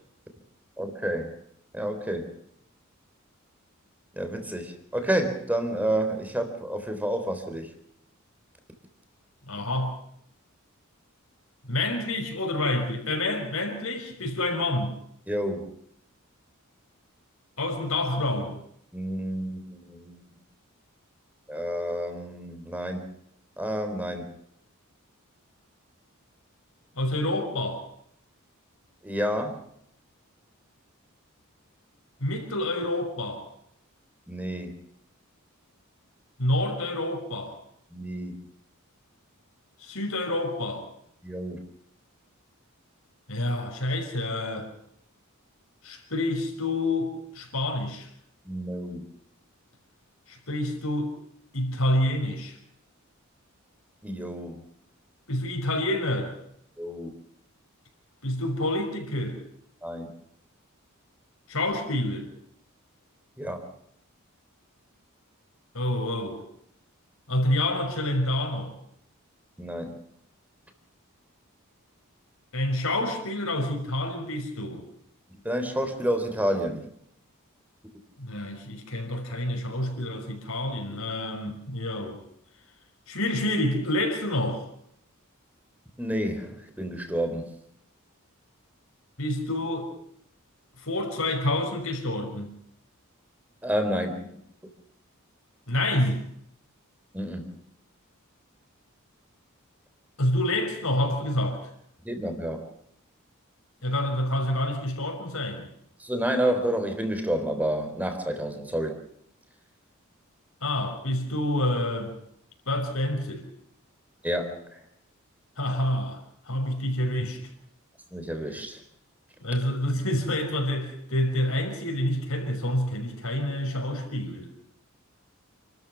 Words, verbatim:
Okay. Ja, okay. Ja, witzig. Okay, dann äh, ich habe auf jeden Fall auch was für dich. Aha. Männlich oder weiblich? Äh, mä- männlich bist du ein Mann Jo. aus dem Dachraum. Mm, ähm, nein. Ähm, nein. Aus Europa. Ja. Mitteleuropa. Nee. Nordeuropa. Nee. Südeuropa. Jo. Ja, scheiße. Äh, sprichst du Spanisch? No. Sprichst du Italienisch? Jo. Bist du Italiener? Jo. Bist du Politiker? Nein. Schauspieler? Ja. Oh, oh. Adriano Celentano. Nein. Ein Schauspieler aus Italien bist du. Ich bin ein Schauspieler aus Italien. Ja, ich ich kenne doch keine Schauspieler aus Italien. Ähm, ja. Schwierig, schwierig. Lebst du noch? Nee, ich bin gestorben. Bist du vor zweitausend gestorben? Äh, nein. Nein. Mhm. Also du lebst noch, hast du gesagt. Geht noch, ja. Ja, dann, dann kannst du ja gar nicht gestorben sein. So, nein, doch, doch, doch, ich bin gestorben, aber nach zweitausend, sorry. Ah, bist du äh, Bud Spencer? Ja, Haha, habe ich dich erwischt. hast du mich erwischt. Also das ist so etwa der, der, der einzige, den ich kenne, sonst kenne ich keine Schauspieler.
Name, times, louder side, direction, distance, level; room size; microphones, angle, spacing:
voice 1, 0.8-1.4 1.7-2.3 4.1-7.7 15.3-15.6 18.9-20.2 21.5-23.0 23.6-24.3 29.0-29.6 34.3-34.7 37.9-38.3 41.2-41.6 48.5-49.0 54.0-54.6 56.8-57.1 59.8-60.1 63.4-63.7 69.6-69.9 75.3-76.8 86.0-87.5 93.6-94.4 97.1-97.5 102.0-102.6 106.0-109.0 114.2-114.8 118.1-118.8, right 1 dB, 10° right, 3.7 m, -29 dB
voice 2, 9.5-10.0 11.6-14.9 17.6-18.6 26.9-27.9 32.2-33.5 36.4-37.6 39.8-40.9 43.3-44.7 45.8-48.1 50.3-51.1 51.5-52.6 55.3-56.4 58.2-59.4 61.5-62.3 65.7-66.4 67.3-68.8 72.5-74.8 78.2-82.2 83.1-84.7 89.2-89.9 90.8-92.5 95.7-96.2 100.2-101.7 103.8-105.7 110.6-112.1 112.7-113.4 115.6-117.4 119.4-124.5, left 1 dB, 70° left, 5.9 m, -28 dB
29.5 x 13.5 x 7.1 m
head